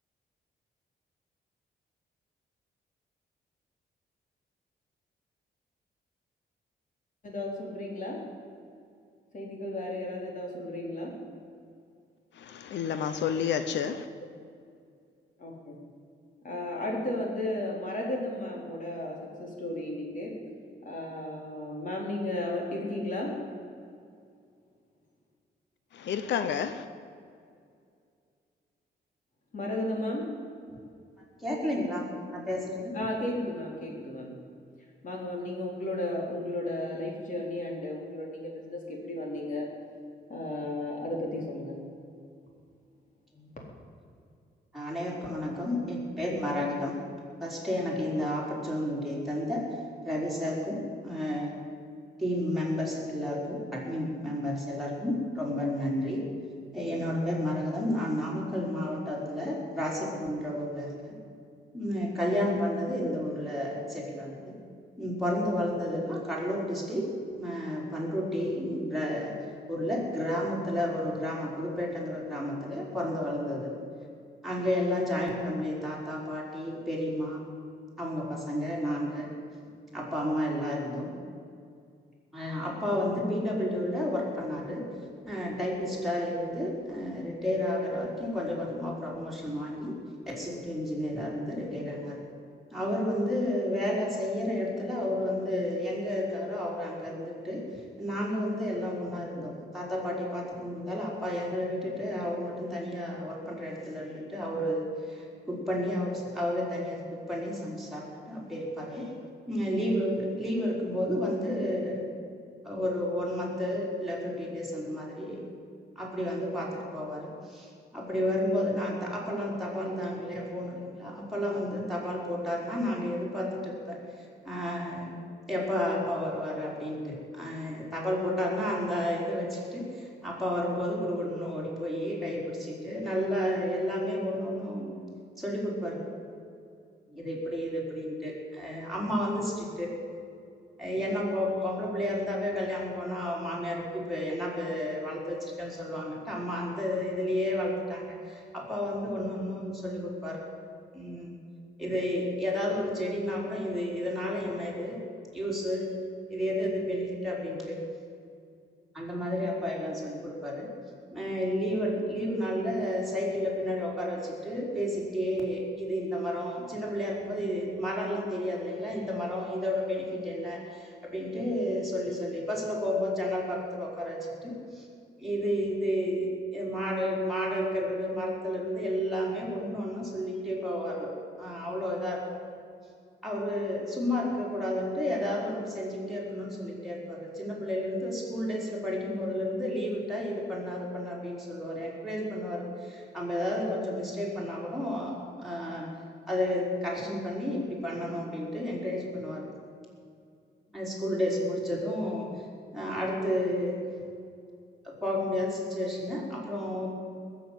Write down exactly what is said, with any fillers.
ஏதாவது சொல்றீங்களா? செய்திகள் வேற யாராவது ஏதாவது சொல்றீங்களா? இல்லைம்மா, சொல்லியாச்சு. ஓகே, அடுத்து வந்து மரகதம் மேமோட சக்ஸஸ் ஸ்டோரி இன்னைக்கு. மேம் நீங்கள் இருக்கீங்களா? இருக்காங்க. மரகதம் மேம் கேட்கலைங்களா? நான் பேசுகிறேன். ஆ கேட்குது மேம், கேட்குது மேம். வாங்க மேம், நீங்கள் உங்களோட உங்களோட லைஃப் ஜேர்னி அண்ட் உங்களோட நீங்கள் பிஸ்னஸ்க்கு எப்படி வந்தீங்க அதை பற்றி சொல்லுங்கள். அனைவருக்கும் வணக்கம். என் பேர் மரகதம். ஃபஸ்ட்டு எனக்கு இந்த ஆப்பர்ச்சுனிட்டியை தந்த ரவி சாருக்கும் டீம் மெம்பர்ஸ் எல்லாருக்கும், அட்மின் மெம்பர்ஸ் எல்லாருக்கும் ரொம்ப நன்றி. என்னோட பேர் மரகதம். நான் நாமக்கல் மாவட்டத்தில் ராசிபுரம்ன்ற ஊரில் இருக்கேன். கல்யாணம் பண்ணது இந்த ஊரில் செட்டில் ஆகுது. பிறந்து வளர்ந்தது கடலூர் டிஸ்ட்ரிக் பண்ருட்டி ஊரில் கிராமத்தில், ஒரு கிராமம் புதுப்பேட்டைங்கிற கிராமத்தில் பிறந்து வளர்ந்தது. அங்கே எல்லாம் ஜாயிண்ட் ஃபேமிலி, தாத்தா பாட்டி பெரியம்மா அவங்க பசங்க, நாங்கள் அப்பா அம்மா எல்லாம் இருந்தோம். அப்பா வந்து பிடபிள்யூவில் ஒர்க் பண்ணார். டைப்பிஸ்டாக இருந்து ரிட்டையர் ஆகிற வரைக்கும் கொஞ்சம் கொஞ்சமாக ப்ரமோஷன் வாங்கி எக்ஸிக்யூட்டிவ் இன்ஜினியராக இருந்து ரிட்டையர் ஆனார். அவர் வந்து வேலை செய்கிற இடத்துல அவர் வந்து எங்கே இருக்காரோ அவர் அங்கே இருந்துட்டு நாங்கள் வந்து எல்லாம் ஒன்றா இருந்தோம். தாத்தா பாட்டி பார்த்துட்டு இருந்தாலும் அப்பா எங்களை விட்டுட்டு அவர் மட்டும் தனியாக ஒர்க் பண்ணுற இடத்துல இருந்துட்டு அவர் குக் பண்ணி அவர் அவரே தனியாக குக் பண்ணி சமைச்சு சாப்பிட்டுட்டு அப்படி இருப்பார். லீவு லீவ் இருக்கும்போது வந்து ஒரு ஒன் மந்த்து இல்லை ஃபிஃப்டீன் டேஸ் அந்த மாதிரி அப்படி வந்து பார்த்துட்டு போவார். அப்படி வரும்போது நாங்கள் அப்போல்லாம் தபால் தாங்க இல்லையா, ஃபோன் இல்லைங்களா, அப்போல்லாம் வந்து தபால் போட்டாருன்னா நாங்கள் எதிர்பார்த்துட்டு இருப்பேன் எப்போ அப்பா வருவார் அப்படின்ட்டு. தபால் போட்டாருன்னா அந்த இதை வச்சுட்டு அப்பா வரும்போது ஒரு ஒன்று ஓடி போய் கை பிடிச்சிட்டு நல்லா எல்லாமே ஒன்று ஒன்றும் சொல்லி கொடுப்பாரு. இது இப்படி இது இப்படின்ட்டு. அம்மா வந்து ஸ்ட்ரிக்ட்டு. என்ன பொம்பளை பிள்ளையாக இருந்தாவே கல்யாணம் போனால் மாமியாருக்கு இப்போ என்ன வளர்த்து வச்சுருக்கேன்னு சொல்லுவாங்கன்ட்டு அம்மா அந்த இதுலேயே வளர்த்துட்டாங்க. அப்பா வந்து ஒன்று ஒன்றும் சொல்லி கொடுப்பாரு. இது ஏதாவது ஒரு செடினா கூட இது இதனால் என்ன இது யூஸு, இது எது எது பெனிஃபிட் அப்படின்ட்டு அந்த மாதிரி அப்பா எல்லாம் சொல்லி கொடுப்பாரு. லீவ் லீவ் நாளில் சைக்கிளில் பின்னாடி உட்கார வச்சுட்டு பேசிக்கிட்டே இது இந்த மரம், சின்ன பிள்ளையாக இருக்கும்போது இது மரம்லாம் தெரியாது இல்லைங்களா, இந்த மரம் இதோட பெனிஃபிட் என்ன அப்படின்ட்டு சொல்லி சொல்லி பஸ்ஸில் போகும்போது ஜன்னல் பக்கத்தில் உட்கார வச்சுட்டு இது இது மாடு மாடு இருக்கிறது மரத்துலேருந்து எல்லாமே ஒன்று ஒன்று சொல்லிக்கிட்டே போவார். அவ்வளோ இதாக இருக்கும். அவர் சும்மா இருக்கக்கூடாதுன்ட்டு ஏதாவது ஒன்று செஞ்சுக்கிட்டே இருக்கணும்னு சொல்லிக்கிட்டே இருப்பார். சின்ன பிள்ளையிலேருந்து ஸ்கூல் டேஸில் படிக்கும் போதுலேருந்து லீவ் விட்டால் இது பண்ண அது பண்ண அப்படின்னு சொல்லுவார், என்கரேஜ் பண்ணுவார். நம்ம ஏதாவது கொஞ்சம் மிஸ்டேக் பண்ணால் கூட அதை கரெக்ஷன் பண்ணி இப்படி பண்ணணும் அப்படின்ட்டு என்கரேஜ் பண்ணுவார். ஸ்கூல் டேஸ் முடித்ததும் அடுத்து போக முடியாத சுச்சுவேஷனு அப்புறம்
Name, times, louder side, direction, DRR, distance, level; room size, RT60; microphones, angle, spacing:
voice 1, 7.2-8.2 9.3-11.1 15.4-15.7 16.4-20.3 20.8-23.3 29.5-30.3 32.9-34.3 35.0-39.7 40.3-41.8, left 1 dB, 45° left, -1 dB, 3.9 m, -34 dB
voice 2, 12.3-14.1 25.9-26.9, left 8 dB, 90° left, 10 dB, 0.8 m, -30 dB
voice 3, 31.4-32.9 43.3-43.5 44.7-47.0 47.4-49.7 50.0-51.6 52.2-56.3 56.7-61.2 61.7-64.6 65.0-69.4 69.7-73.8 74.4-77.5 78.0-79.3 79.9-81.1 82.3-84.9 85.2-90.0 90.3-92.3 92.7-109.1 109.5-112.1 112.6-115.5 116.0-124.0 124.4-125.1 125.5-135.0 135.4-136.1 137.1-140.0 140.8-150.5 150.9-151.3 151.8-155.0 155.3-156.0 156.3-157.9 158.9-160.7 161.1-174.9 175.2-182.4 183.2-195.9 196.3-199.5 200.7-202.4 202.7-203.9 204.8-206.9, left 1 dB, ahead, -4 dB, 4.4 m, -31 dB
20.5 x 7.4 x 9.2 m, 2.3 s
cardioid pair, 130°, 18 cm